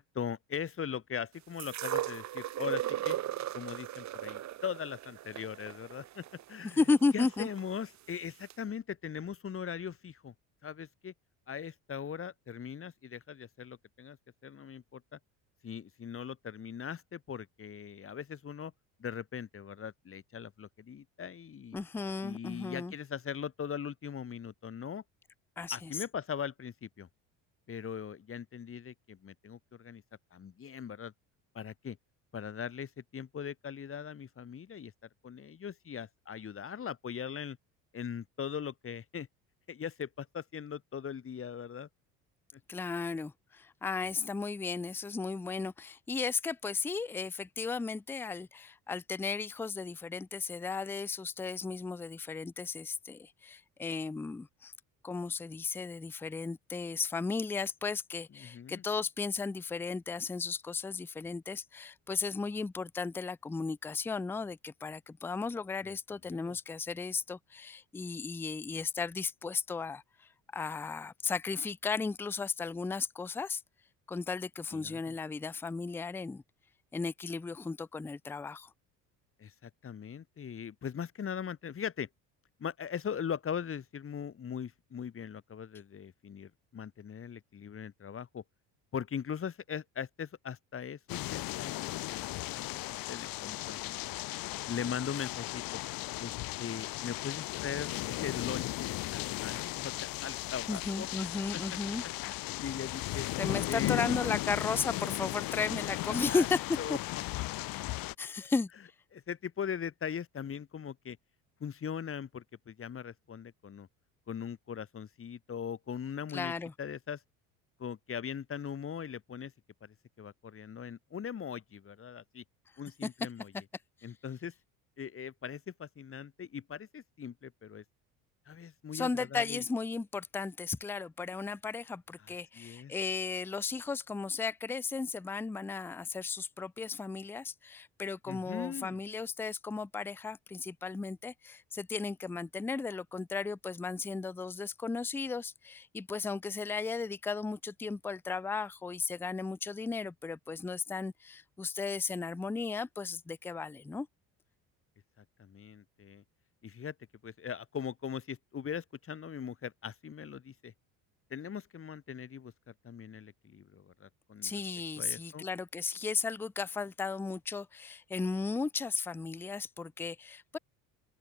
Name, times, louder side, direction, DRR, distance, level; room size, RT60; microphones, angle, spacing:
voice 1, 0.0-3.2 3.5-6.8 7.1-10.3 10.6-11.1 11.5-14.2 14.4-15.2 15.6-18.7 19.0-21.8 22.2-25.0 25.7-27.1 27.7-30.0 30.3-31.1 31.5-32.0 32.3-34.9 35.2-37.6 37.9-39.3 39.7-41.9 42.5-42.6 44.0-44.1 58.4-58.8 65.8-65.9 66.3-66.6 74.7-75.1 79.4-82.1 82.6-88.4 88.9-92.8 93.1-93.9 94.7-95.8 96.2-96.3 96.6-101.6 102.2-103.3 103.7-104.0 106.1-106.5 106.8-107.0 109.1-111.2 111.6-113.9 114.3-117.2 117.8-119.5 119.8-122.4 122.8-123.5 124.0-124.5 125.0-127.8 128.5-129.6 132.5-132.9 138.3-139.0 155.4-156.2 156.6-156.9 157.2-160.7 161.3-162.5 162.8-164.5 165.0-165.4, left 8 dB, 35° left, 3.2 m, -40 dB
sound 1, 1.6-7.6 8.5-8.6, right 13 dB, 50° right, 1.3 m, -37 dB
voice 2, 6.6-7.5 21.7-22.9 25.6-26.0 42.7-54.7 55.0-73.6 74.1-76.4 76.9-78.7 100.7-102.0 103.4-106.6 106.9-107.0 108.2-108.7 116.3-116.7 123.0-123.1 128.9-154.1 164.4-170.6, left 4 dB, 5° left, 0.4 m, -35 dB
sound 2, 91.1-108.1, left 19 dB, 70° left, 2.0 m, -36 dB
open air
supercardioid pair, 95°, 37 cm